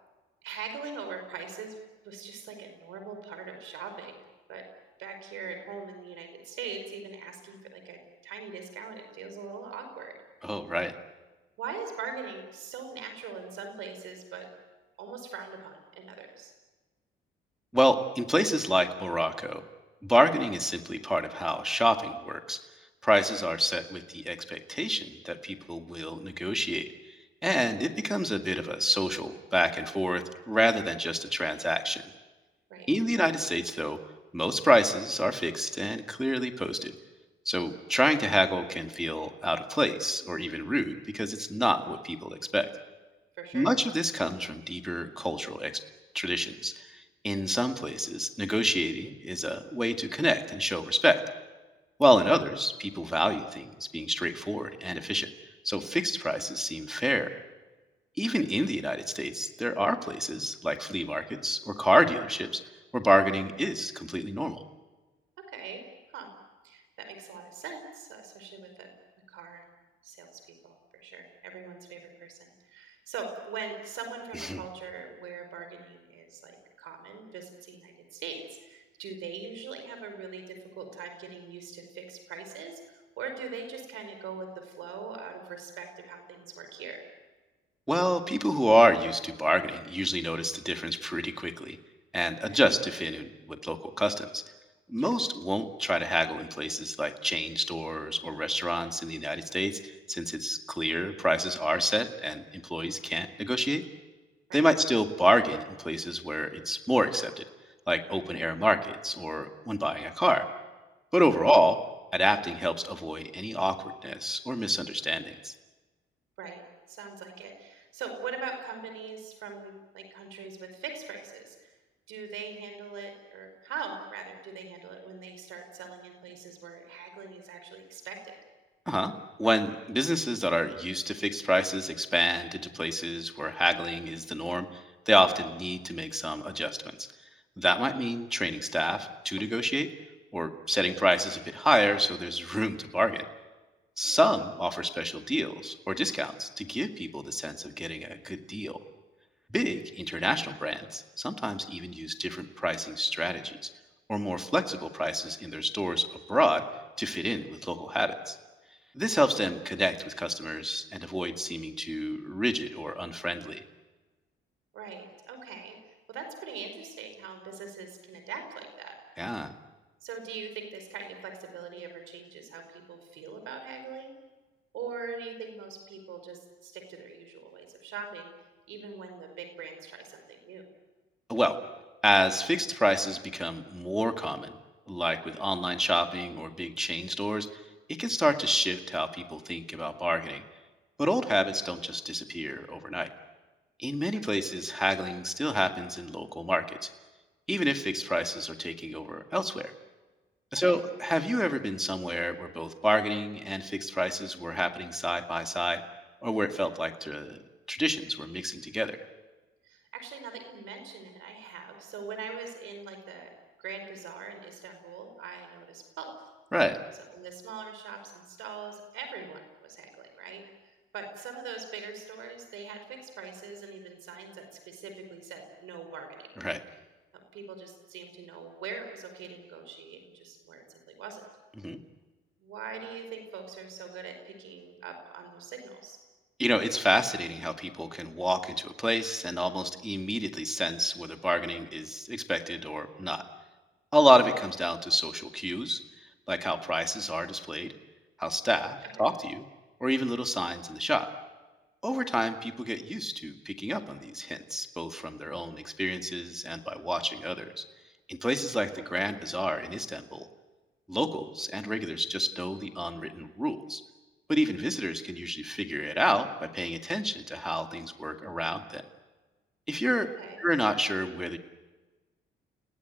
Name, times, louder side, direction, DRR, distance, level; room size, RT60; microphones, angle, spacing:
voice 1, 0.4-1.8 2.0-4.2 4.5-4.6 5.0-10.2 11.6-14.5 15.0-16.5 32.7-32.9 40.8-40.9 43.4-43.7 63.3-63.4 65.5-65.8 66.1-66.3 66.6-69.0 69.3-69.7 70.0-87.0 92.4-92.6 95.0-95.1 104.5-104.6 111.3-111.4 116.4-116.6 116.9-121.7 122.1-128.4 140.8-140.9 144.0-144.2 159.1-159.3 164.7-165.8 166.1-169.0 170.0-174.1 174.7-178.3 178.7-180.6 191.4-191.6 194.1-194.3 200.6-200.8 209.6-213.3 213.6-216.1 217.1-226.3 227.3-231.2 232.4-236.0 248.8-249.0 258.8-258.9 270.2-270.4, right 6 dB, 90° right, 7 dB, 5.1 m, -42 dB
voice 2, 10.4-10.9 17.7-19.6 20.0-22.6 23.0-26.9 27.4-32.0 32.9-34.0 34.3-36.9 37.5-42.7 43.5-45.7 46.1-51.2 52.0-55.3 55.6-57.4 58.2-62.6 62.9-64.6 74.5-74.6 87.9-91.8 92.1-94.4 94.9-103.8 104.5-107.4 107.9-110.5 111.1-111.8 112.1-115.5 128.9-129.1 129.4-136.8 137.6-139.9 140.3-143.2 144.0-148.8 149.5-153.6 154.1-156.6 157.0-158.4 158.9-163.6 169.2-169.5 181.3-181.6 182.0-184.5 184.9-187.5 188.0-190.4 191.0-193.1 193.8-196.8 197.5-199.7 200.5-205.8 206.2-207.4 207.7-209.0 216.5-216.8 226.4-226.6 231.6-231.8 236.4-243.2 243.9-245.8 246.3-247.7 248.2-249.5 249.8-251.1 251.8-257.6 258.1-260.3 260.9-263.8 264.3-268.8 269.7-270.1 270.4-271.4, equal, ahead, 6 dB, 2.2 m, -28 dB
30.0 x 18.0 x 9.4 m, 1.2 s
cardioid pair, 90°, 20 cm